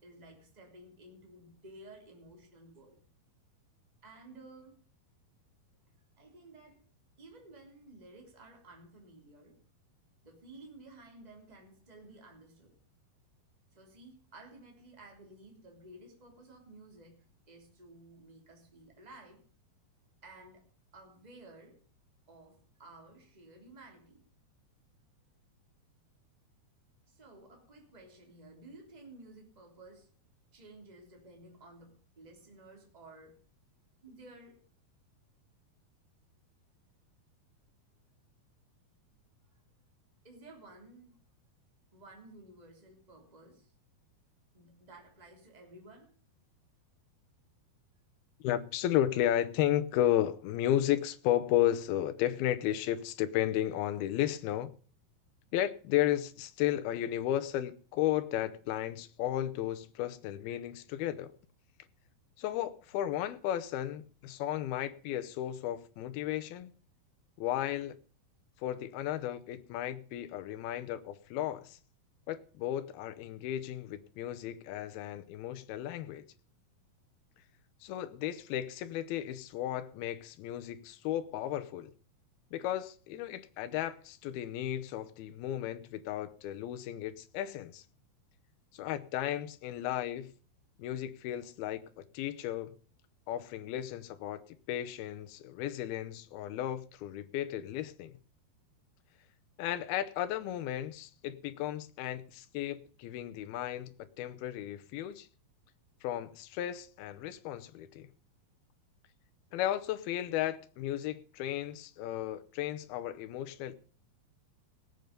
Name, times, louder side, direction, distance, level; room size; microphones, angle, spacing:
voice 1, 0.0-3.0 4.0-4.8 6.2-6.8 7.2-9.6 10.2-12.7 13.7-19.4 20.2-20.7 20.9-21.8 22.3-24.2 27.1-30.1 30.5-33.4 34.0-34.6 40.2-41.2 41.9-43.7 44.5-46.1, right 2 dB, 10° right, 2.9 m, -54 dB
voice 2, 48.4-54.7 55.5-61.3 62.4-66.7 67.4-68.0 68.6-71.8 72.3-76.2 77.8-81.9 82.5-87.8 88.7-90.3 90.8-92.7 93.3-98.1 99.6-105.3 106.0-108.1 109.5-113.8, left 12 dB, 80° left, 2.8 m, -34 dB
18.0 x 8.0 x 5.3 m
omnidirectional pair, 4.4 m